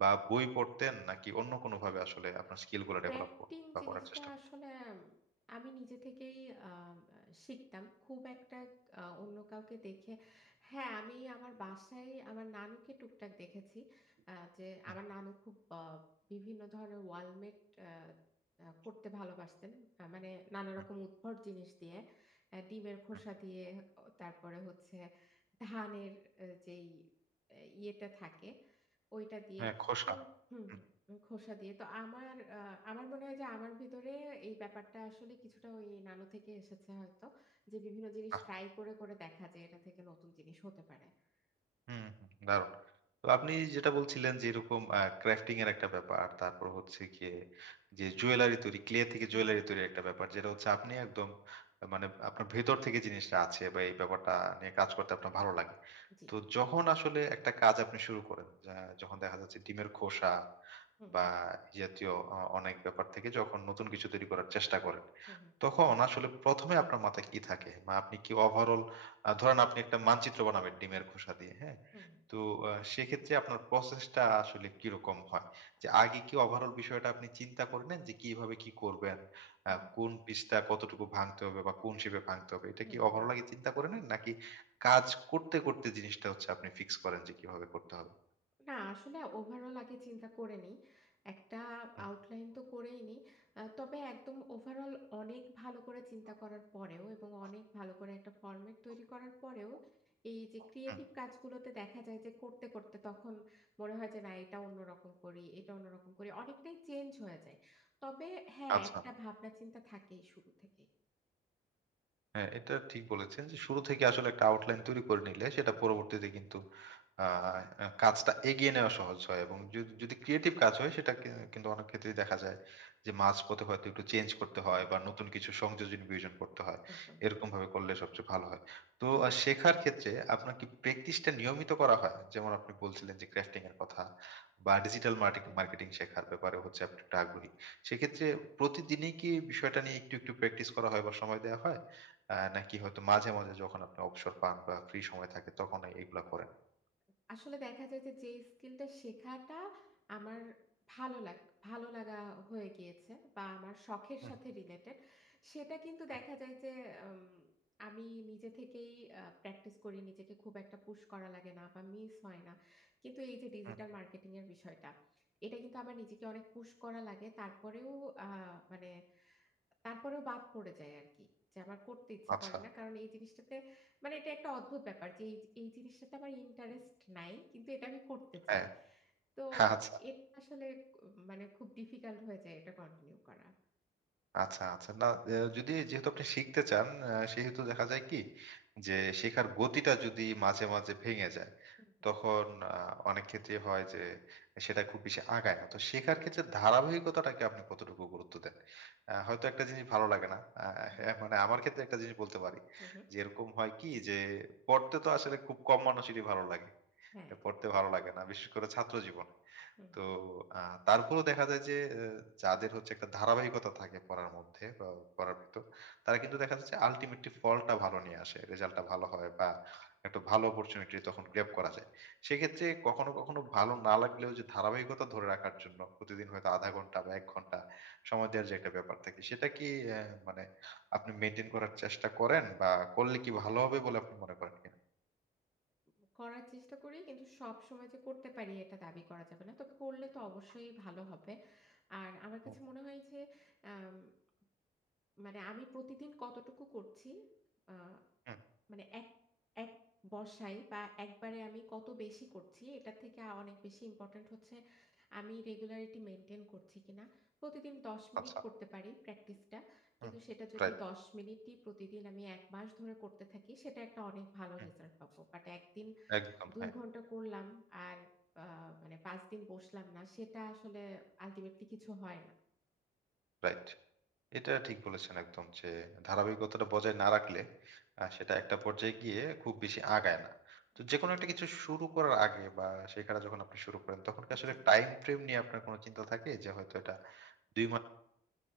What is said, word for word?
বা বই পড়তেন নাকি অন্য কোনভাবে আসলে আপনার স্কিল গুলা ডেভেলপ কর অ্যাক্টিং বা করার জিনিসটা চেষ্টা করতেন? আসলে আমি নিজে থেকেই আ শিখতাম। খুব একটা আ অন্য কাউকে দেখে হ্যাঁ, আমি আমার বাসায় আমার নানুকে টুকটাক দেখেছি। আ যে হুম, আমার নানু খুব আ বিভিন্ন ধরনের ওয়ালমেট আ আ করতে ভালোবাসতেন। আ মানে নানা হুম, রকম উদ্ভট জিনিস দিয়ে, অ্যা ডিমের হুম, খোসা দিয়ে, অ তারপরে হচ্ছে ধানের এ যেই এ ইয়েটা থাকে, ওইটা দিয়ে। হ্যাঁ, তো খোসা। হুম, হুম, হুম। উম খোসা দিয়ে। তো আমার আ আমার মনে হয় যে আমার ভিতরে এই ব্যাপারটা আসলে কিছুটা ওই নানু থেকে এসেছে হয়তো। যে বিভিন্ন জিনিস বাহ! ট্রাই করে, করে দেখা যে এটা থেকে নতুন জিনিস হতে পারে। হুম, হুম, দারুণ। তো আপনি যেটা বলছিলেন যে এরকম আ ক্রাফটিং এর একটা ব্যাপার, তারপর হচ্ছে গিয়ে যে জুয়েলারি তৈরি, ক্লে থেকে জুয়েলারি তৈরির একটা ব্যাপার যেটা হচ্ছে আপনি একদম আ মানে আপনার ভেতর থেকে জিনিসটা আছে বা এই ব্যাপারটা নিয়ে কাজ করতে আপনার ভালো লাগে। জি। তো যখন আসলে একটা কাজ আপনি শুরু করেন, যা যখন দেখা যাচ্ছে ডিমের খোসা হুম, বা এই জাতীয় অ অনেক ব্যাপার থেকে যখন নতুন কিছু তৈরি করার চেষ্টা করেন, হুম, হুম, তখন আসলে প্রথম এ আপনার মাথায় কি থাকে? বা আপনি কি ওভারঅল আ ধরেন আপনি একটা মানচিত্র বানাবেন ডিমের খোসা দিয়ে, হ্যাঁ? হুম, হুম। তো আ সেক্ষেত্রে আপনার প্রসেসটা আসলে কিরকম হয়? যে আগে কি ওভারঅল বিষয়টা আপনি চিন্তা করে নেন যে কিভাবে কি করবেন? আ হুম, কোন পিসটা কতটুকু ভাঙতে হবে বা কোন শেপে ভাঙতে হবে? এটা কি হুম, হুম। ওভারঅল আগে চিন্তা করে নেন? নাকি কাজ করতে, করতে জিনিসটা হচ্ছে আপনি ফিক্স করেন যে কিভাবে করতে হবে? না আসলে ওভারঅল আগে চিন্তা করে নিই। একটা হুম, আউটলাইন তো করেই নিই। আ তবে একদম ওভারঅল অনেক ভালো করে চিন্তা করার পরেও এবং অনেক ভালো করে একটা ফরমেট তৈরি করার পরেও এই যে হুম, ক্রিয়েটিভ কাজগুলোতে দেখা যায় যে করতে, করতে তখন মনে হয় যে না এটা অন্যরকম করি, এটা অন্যরকম করি। অনেকটাই চেঞ্জ হয়ে যায়। তবে হ্যাঁ, আচ্ছা। একটা ভাবনা চিন্তা থাকেই শুরু থেকেই। হ্যাঁ, এটা ঠিক বলেছেন যে শুরু থেকে আসলে একটা আউটলাইন তৈরি করে নিলে সেটা পরবর্তীতে কিন্তু আ আ কাজটা এগিয়ে নেওয়া সহজ হয় এবং যদি যদি ক্রিয়েটিভ কাজ হয় সেটা কি কিন্তু অনেক ক্ষেত্রেই দেখা যায় যে মাঝপথে হয়তো একটু চেঞ্জ করতে হয় বা নতুন কিছু সংযোজন বিয়োজন করতে হয়। একদম। এরকম ভাবে করলে সবচেয়ে ভালো হয়। তো আ শেখার ক্ষেত্রে আপনার কি প্র্যাকটিসটা নিয়মিত করা হয়? যেমন আপনি বলছিলেন যে ক্রাফটিং এর কথা বা ডিজিটাল মার্কেটিং মার্কেটিং শেখার ব্যাপারে হচ্ছে আপনি একটু আগ্রহী। সেক্ষেত্রে প্রতিদিনই কি বিষয়টা নিয়ে একটু, একটু প্র্যাকটিস করা হয় বা সময় দেওয়া হয়? আ নাকি হয়তো মাঝে, মাঝে যখন আপনি অবসর পান বা ফ্রি সময় থাকে তখন এগুলা করেন? আসলে দেখা যায় যে, যেই স্কিলটা শেখাটা আমার ভালো লাগ ভালো লাগা হয়ে গিয়েছে বা আমার শখের হুম, সাথে রিলেটেড, সেটা কিন্তু হুম, দেখা যায় যে, আম আমি নিজে থেকেই আ প্র্যাকটিস করি। নিজেকে খুব একটা পুশ করা লাগে না বা মিস হয় না। কিন্তু এই যে হুম, ডিজিটাল মার্কেটিং এর বিষয়টা, এটা কিন্তু আমার নিজেকে অনেক পুশ করা লাগে। তারপরেও আ মানে তারপরেও বাদ পড়ে যায় আরকি। যে আমার করতে ইচ্ছা আচ্ছা। করে না। কারণ এই জিনিসটাতে মানে এটা একটা অদ্ভুত ব্যাপার যে এই, এই জিনিসটাতে আমার ইন্টারেস্ট নাই। কিন্তু এটা আমি করতে চাই। হ্যাঁ, তো আচ্ছা। এটা আসলে ক মানে খুব ডিফিকাল্ট হয়ে যায় এটা কন্টিনিউ করা। আচ্ছা, আচ্ছা। না এ যদি যেহেতু আপনি শিখতে চান আ সেহেতু দেখা যায় কি যে শেখার গতিটা যদি মাঝে, মাঝে ভেঙে যায় হুম, তখন আ অনেক ক্ষেত্রেই হয় যে সেটা খুব বেশি আগায় না। তো শেখার ক্ষেত্রে ধারাবাহিকতাটাকে আপনি কতটুকু গুরুত্ব দেন? আ হয়তো একটা জিনিস ভালো লাগে না। আ হুম, হ্যাঁ, মানে আমার ক্ষেত্রে একটা জিনিস বলতে পারি হুম, হুম। যে এরকম হয় কি যে পড়তে তো আসলে খুব কম মানুষেরই ভালো লাগে। হ্যাঁ। পড়তে ভালো লাগে না। বিশেষ করে ছাত্র জীবনে। হুম, তো আ তারপরেও দেখা যায় যে এ যাদের হচ্ছে একটা ধারাবাহিকতা থাকে পড়ার মধ্যে বা পড়ার ভেতর, তারা কিন্তু দেখা যাচ্ছে আল্টিমেটলি ফলটা ভালো নিয়ে আসে। রেজাল্টটা ভালো হয় বা একটা ভালো অপরচুনিটি তখন গ্র্যাব করা যায়। সেক্ষেত্রে কখনো, কখনো ভালো না লাগলেও যে ধারাবাহিকতা ধরে রাখার জন্য প্রতিদিন হয়তো আধা ঘন্টা বা এক ঘন্টা সময় দেওয়ার যে একটা ব্যাপার থাকে, সেটা কি অ্যা মানে আপনি মেইনটেইন করার চেষ্টা করেন বা করলে কি ভালো হবে বলে আপনি মনে করেন কিনা? করার চেষ্টা করি কিন্তু সবসময় যে করতে পারি এটা দাবি করা যাবে না। তবে করলে তো অবশ্যই ভালো হবে। আর আমার হুম, কাছে মনে হয় যে আম মানে আমি প্রতিদিন কতটুকু করছি আ হুম, মানে এক এক বসায় বা একবারে আমি কত বেশি করছি এটার থেকে আ অনেক বেশি ইম্পোর্টেন্ট হচ্ছে আমি রেগুলারিটি মেইনটেইন করছি কিনা। প্রতিদিন দশ মিনিট আচ্ছা। করতে পারি প্র্যাকটিসটা। হুম, কিন্তু সেটা যদি রাইট। দশ মিনিটই প্রতিদিন আমি এক মাস ধরে করতে থাকি সেটা একটা অনেক ভালো হুম, রেজাল্ট পাবো। বাট একদিন একদম, দুই হ্যাঁ। ঘন্টা করলাম আর আ মানে পাঁচ দিন বসলাম না সেটা আসলে আল্টিমেটলি কিছু হয় না। রাইট। এটা ঠিক বলেছেন একদম যে ধারাবাহিকতাটা বজায় না রাখলে আ সেটা একটা পর্যায়ে গিয়ে খুব বেশি আগায় না। তো যেকোনো একটা কিছু শুরু করার আগে বা শেখাটা যখন আপনি শুরু করেন তখন কি আসলে জি। টাইম ফ্রেম নিয়ে আপনার কোন চিন্তা থাকে যে হয়তো এটা দুই মাস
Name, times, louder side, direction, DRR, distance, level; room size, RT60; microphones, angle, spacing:
voice 1, 0.0-3.1 29.6-30.2 38.3-38.4 41.9-42.1 42.4-42.7 43.2-58.4 58.6-60.8 61.1-88.0 108.7-108.8 112.3-146.5 172.3-172.6 178.5-178.7 179.5-179.8 184.3-191.8 192.0-204.4 204.7-206.6 207.4-219.9 220.1-234.5 248.3-248.4 260.0-260.1 260.6-260.7 266.1-266.7 273.4-273.7 274.3-287.8, right 7 dB, 75° right, 12 dB, 1.0 m, -35 dB
voice 2, 3.1-5.2 5.5-16.0 16.3-18.2 18.6-27.1 27.5-28.8 29.1-41.1 56.2-56.3 61.0-61.3 65.3-65.5 71.9-72.2 79.7-79.9 82.8-83.1 88.6-99.9 100.2-110.9 124.7-124.9 126.9-127.2 135.4-135.7 147.3-157.5 157.8-165.0 165.4-169.5 169.8-178.6 179.4-179.7 180.0-183.5 200.9-201.1 202.8-203.1 207.1-207.4 209.8-210.0 236.1-244.1 245.2-247.3 247.7-248.0 248.7-249.2 249.6-249.8 250.0-268.1 268.4-272.3 284.4-284.6, equal, ahead, 1 dB, 1.9 m, -50 dB
19.5 x 7.9 x 3.5 m, 0.70 s
cardioid pair, 60°, 19 cm